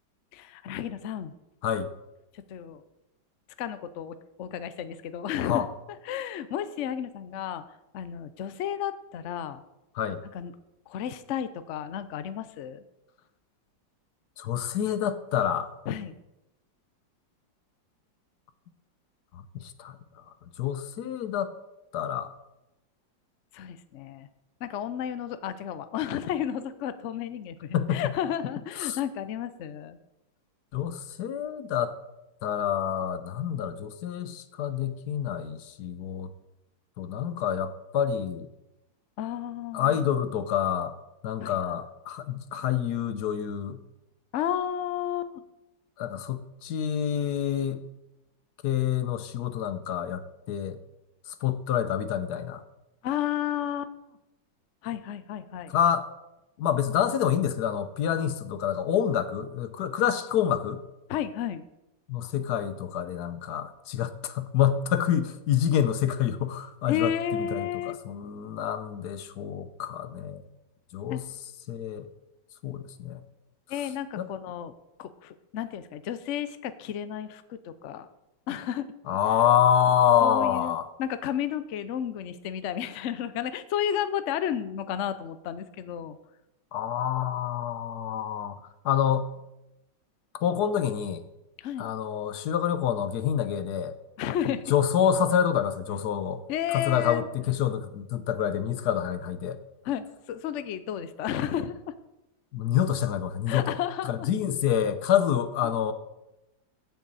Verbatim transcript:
萩野さん、はい。ちょっとつかぬことをお伺いしたいんですけど、もは、し萩野さんがあの女性だったら、はい。なんかこれしたいとかなんかあります？女性だったら、はい。何したいな。女性だったら、そうですね。なんか女湯のぞ、あ、違うわ。女湯のぞくは透明人間ね。なんかあります？女性だったら、なんだろう、女性しかできない仕事、なんかやっぱり、あアイドルとか、なんあー、はいはい。か、は俳優、女優、ああ、なんかそっち系の仕事なんかやって、スポットライト浴びたみたいな。ああ、はいはいはいはい。か、まあ別に男性でもいいんですけど、あの、ピアニストとか、なんか音楽、クラクラシック音楽はいはい。の世界とかでなんか違った、全く異次元の世界をへ味わってみたりとか、そえ。んなんでしょうかね。女性、そうですね。えー、なんかなこの、こ、ふなんていうんですかね、女性しか着れない服とか、そういう、なんかあ髪の毛ロングにしてみたいみたいなのがね、そういう願望ってあるのかなと思ったんですけど、あ、ああ、あの、高校の時に、はい。あの、修学旅行の下品な芸で、女装させられたことありますね、女装を。カツラかぶって化え粧塗ったくらいでミニスカート履いて。ー、はい、そ、その時どうでした？もう二度としたくないと思いました、二度と。だから人生、数、あの、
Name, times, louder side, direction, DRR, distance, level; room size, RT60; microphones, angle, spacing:
voice 1, 0.3-1.3 2.5-2.8 3.6-5.6 6.0-7.6 7.9-9.6 10.3-10.5 10.9-12.8 15.9-16.1 23.5-24.3 24.6-30.0 39.2-40.1 41.4-41.7 44.3-45.4 53.0-53.9 54.8-55.7 61.1-61.6 66.9-67.9 71.1-71.2 73.7-78.1 78.5-78.9 80.2-86.2 91.6-91.9 94.2-94.6 96.5-97.3 99.8-101.9 103.5-104.3, left 9 dB, 85° left, 12 dB, 0.6 m, -32 dB
voice 2, 14.4-15.7 19.3-20.0 20.6-21.5 21.9-22.3 27.7-28.0 28.8-29.0 30.7-31.9 32.4-36.3 37.0-38.5 39.7-40.9 41.2-43.8 46.0-47.9 48.6-50.2 50.5-50.8 51.4-52.6 55.7-56.1 56.6-60.8 62.1-67.1 67.4-70.4 70.9-71.2 71.7-72.1 72.6-73.2 74.2-74.3 79.1-80.9 86.7-88.6 88.8-89.3 90.4-91.2 91.8-93.9 94.7-96.4 96.7-99.6 102.5-103.8 104.0-105.9, left 9 dB, 65° left, 12 dB, 1.2 m, -27 dB
15.5 x 6.3 x 4.1 m, 0.93 s
omnidirectional pair, 2.0 m